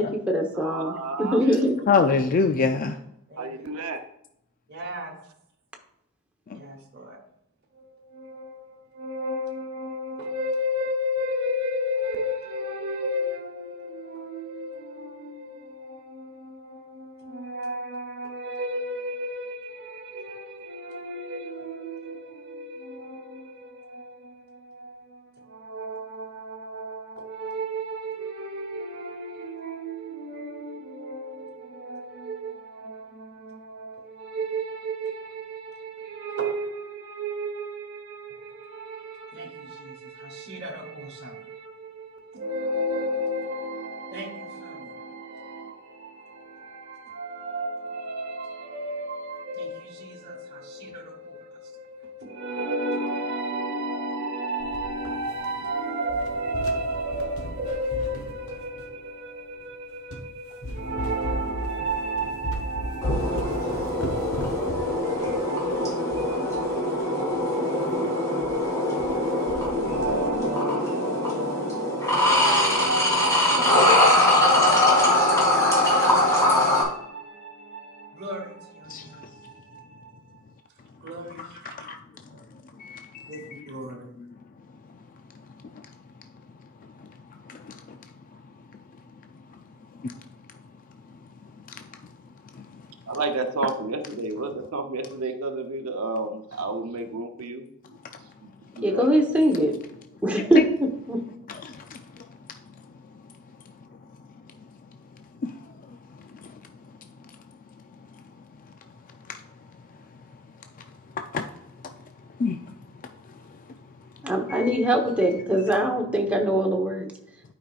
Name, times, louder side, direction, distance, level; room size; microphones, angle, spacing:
voice 1, 0.0-0.9 1.2-1.8 98.8-99.7 100.2-101.2 114.2-117.1, equal, 5° right, 1.1 m, -22 dB
voice 2, 0.5-1.4 3.4-4.0 93.1-97.7 98.4-99.1, right 3 dB, 85° right, 0.7 m, -31 dB
voice 3, 1.9-3.0 78.9-79.0 81.4-81.5 81.8-82.0 82.8-83.6 111.3-111.5 112.4-112.6 114.5-114.9 115.2-115.7, left 4 dB, 40° left, 0.4 m, -25 dB
voice 4, 3.3-3.7 4.7-5.1 6.5-7.2 7.7-80.4 81.0-81.9 82.3-82.4 83.3-84.1, right 1 dB, 50° right, 1.2 m, -34 dB
sound 1, 54.6-55.7 56.0-59.0 59.6-59.7 60.1-60.3 60.6-66.7 67.0-67.1 67.3-67.4 67.8-68.0 68.4-68.5 68.8-69.2 69.5-70.4, equal, 70° left, 1.2 m, -35 dB
sound 2, 63.0-76.8, left 1 dB, 15° left, 2.6 m, -22 dB
12.0 x 5.1 x 2.4 m
head